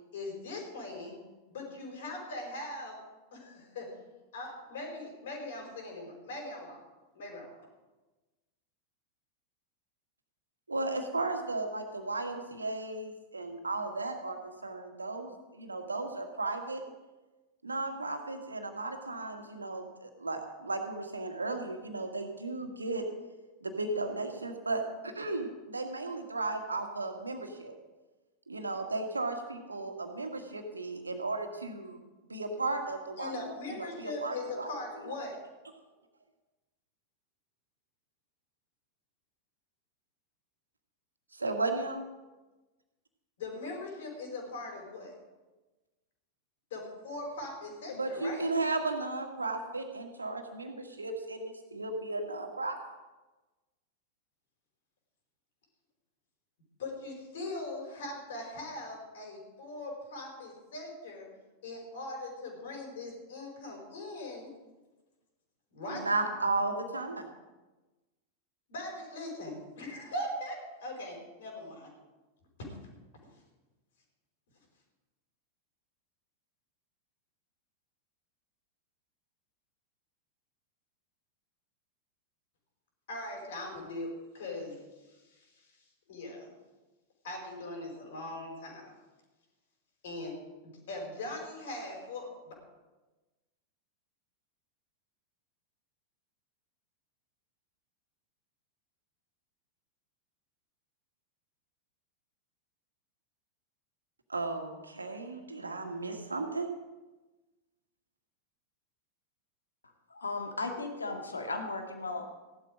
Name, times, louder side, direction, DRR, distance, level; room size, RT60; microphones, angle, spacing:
voice 1, 0.1-1.2 1.5-3.0 3.3-3.9 4.3-6.8 7.1-7.6 33.2-35.4 43.4-45.1 46.7-48.5 56.8-61.3 61.6-64.5 65.7-66.1 68.7-71.9 72.6-72.7 83.1-85.7 86.1-86.5 87.2-88.9 90.0-90.4 90.6-92.5, left 2 dB, 60° left, 1 dB, 5.0 m, -40 dB
voice 2, 10.7-16.8 17.6-23.0 23.6-27.7 28.5-32.0 32.3-34.7 41.3-42.0 47.9-52.8 65.9-67.3 104.3-106.7, right 3 dB, 80° right, 5 dB, 1.7 m, -35 dB
voice 3, 110.1-112.3, left 3 dB, 75° left, 4 dB, 2.0 m, -36 dB
15.5 x 11.5 x 5.1 m, 1.2 s
figure-of-eight pair, 90°, 0 cm